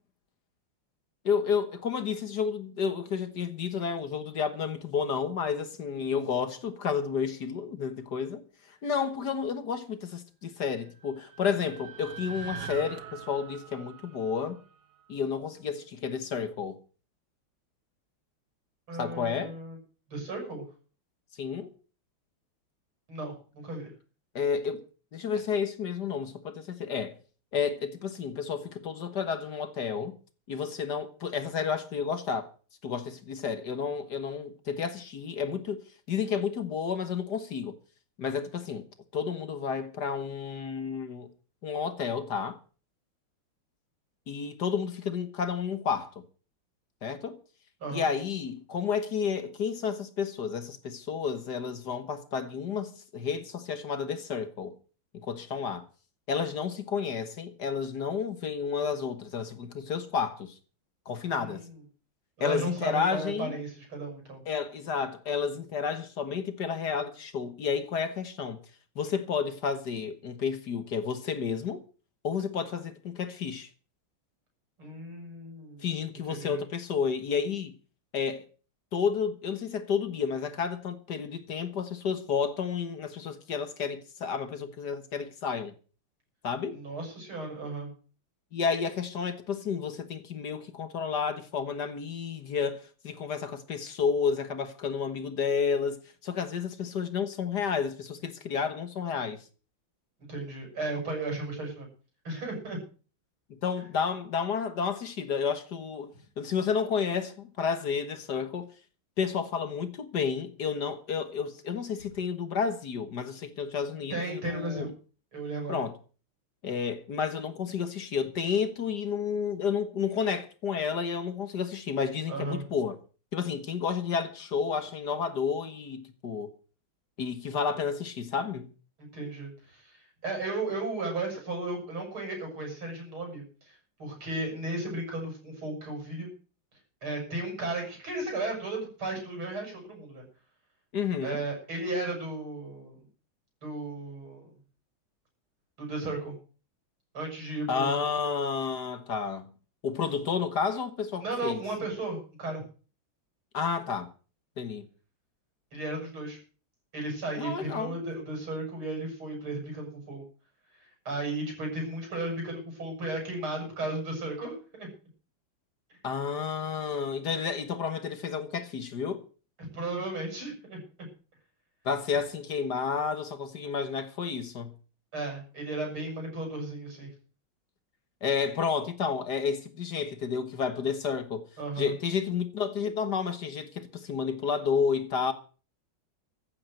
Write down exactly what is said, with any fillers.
Eu, eu, como eu disse, esse jogo, eu, o que eu já tinha dito, né? O jogo do Diabo não é muito bom, não, mas assim, eu gosto por causa do meu estilo de de coisa. Não, porque eu não, eu não gosto muito desse tipo de série. Tipo, por exemplo, eu tinha uma série que o pessoal disse que é muito boa e eu não consegui assistir, que é The Circle. Sabe qual é? Ah, The Circle? Sim. Não, nunca vi. É, eu, deixa eu ver se é esse mesmo nome, só pra ter certeza. É, é, é tipo assim, o pessoal fica todos hospedados num hotel e você não. Essa série eu acho que tu ia gostar, se tu gosta desse tipo de série. Eu não, eu não tentei assistir, é muito. Dizem que é muito boa, mas eu não consigo. Mas é tipo assim, todo mundo vai pra um, um hotel, tá? E todo mundo fica em cada um em um quarto, certo? E Aham. aí, como é que é- quem são essas pessoas? Essas pessoas, elas vão participar de uma s- rede social chamada The Circle, enquanto estão lá. Elas não se conhecem, elas não veem umas das outras, elas ficam em seus quartos, confinadas. Hum. Elas Elas não sabem qual é a interagem, aparência de cada um, então. é, exato, elas interagem somente pela reality show. E aí, qual é a questão? Você pode fazer um perfil que é você mesmo, ou você pode fazer tipo um catfish Hum, fingindo que você é outra entendi. pessoa. E aí, é todo, eu não sei se é todo dia, mas a cada tanto período de tempo as pessoas votam em- nas pessoas que elas querem que sa- a pessoa que elas querem que saiam, sabe? Nossa senhora, aham. E aí a questão é tipo assim, você tem que meio que controlar de forma na mídia, você tem que conversar com as pessoas e acabar ficando um amigo delas. Só que às vezes as pessoas não são reais, as pessoas que eles criaram não são reais. Entendi. É, eu parei, eu achei gostar de ver. Então, dá, dá uma, dá uma assistida. Eu acho que tu, se você não conhece, prazer, The Circle. O pessoal fala muito bem. Eu não, eu, eu, eu não sei se tem o do Brasil, mas eu sei que tem dos Estados Unidos e Tem, o tem no do. Brasil. Eu olhei agora. Pronto. É, mas eu não consigo assistir. Eu tento e não, eu não, não conecto com ela e eu não consigo assistir. Mas dizem que é muito Aham. boa. Tipo assim, quem gosta de reality show acha inovador e, tipo, e que vale a pena assistir, sabe? Entendi. É, eu, eu, agora que você falou, eu não conheço, eu conheço a série de nome, porque nesse Brincando um Fogo que eu vi, é, tem um cara que, que essa galera toda faz tudo mesmo, reality show todo mundo, né? Uhum. É, ele era do, do, do The Circle, antes de ir pro... Ah, tá. O produtor, no caso, ou o pessoal que Não, não, uma fez? pessoa, um cara, Ah, tá. Entendi. ele era dos dois. Ele saiu, Ah, ele terminou o legal. The, o The Circle e aí ele foi pra esse Brincando com Fogo. Aí, tipo, ele teve muitos problemas brincando com fogo porque ele era queimado por causa do The Circle. Ah, então, ele- então provavelmente ele fez algum catfish, viu? Provavelmente. Pra ser assim queimado, só consigo imaginar que foi isso. É, ele era bem manipuladorzinho, assim. É, pronto, então, é esse tipo de gente, entendeu? Que vai pro The Circle. Ge- Aham. Tem gente muito, no- tem gente normal, mas tem gente que é tipo assim, manipulador e tal.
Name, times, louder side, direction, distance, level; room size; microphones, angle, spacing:
voice 1, 1.2-8.4 8.8-14.6 15.1-16.8 19.0-19.5 21.4-21.7 24.3-24.8 25.1-27.2 27.5-30.2 30.5-32.5 32.8-35.8 36.1-37.7 38.2-38.8 39.1-41.3 41.6-42.6 44.3-46.1 47.0-47.4 47.9-54.7 55.1-55.8 56.3-60.5 61.0-61.6 62.4-63.6 64.5-68.6 68.9-71.8 72.2-73.7 75.8-77.7 78.1-78.5 78.9-85.7 86.4-86.8 88.5-99.4 103.6-106.1 106.4-108.7 109.2-114.9 115.7-115.9 116.6-123.0 123.3-126.5 127.2-128.7 140.9-141.4 147.7-149.5 149.8-151.6 153.5-154.1 154.6-154.8 157.4-157.9 166.0-169.2 171.8-174.7 178.2-181.4 181.8-185.3, left 6 dB, 55° left, 1.8 m, -31 dB
sound 1, 10.8-15.1, right 7 dB, 55° right, 1.6 m, -44 dB
voice 2, 18.9-19.8 20.1-20.6 23.1-23.9 47.8-48.1 61.3-61.7 62.4-64.4 74.8-75.9 76.3-76.6 86.7-87.9 100.3-101.9 102.2-102.8 114.1-114.9 115.3-115.8 122.3-122.7 129.0-129.9 130.2-136.3 137.0-140.2 141.2-143.0 143.6-144.5 145.8-146.4 147.1-148.1 151.2-152.6 155.7-156.4 156.9-160.2 161.0-164.9 169.6-170.8 175.1-177.1 181.6-181.9, right 2 dB, 80° right, 8.5 m, -35 dB
14.5 x 8.6 x 7.9 m
omnidirectional pair, 2.3 m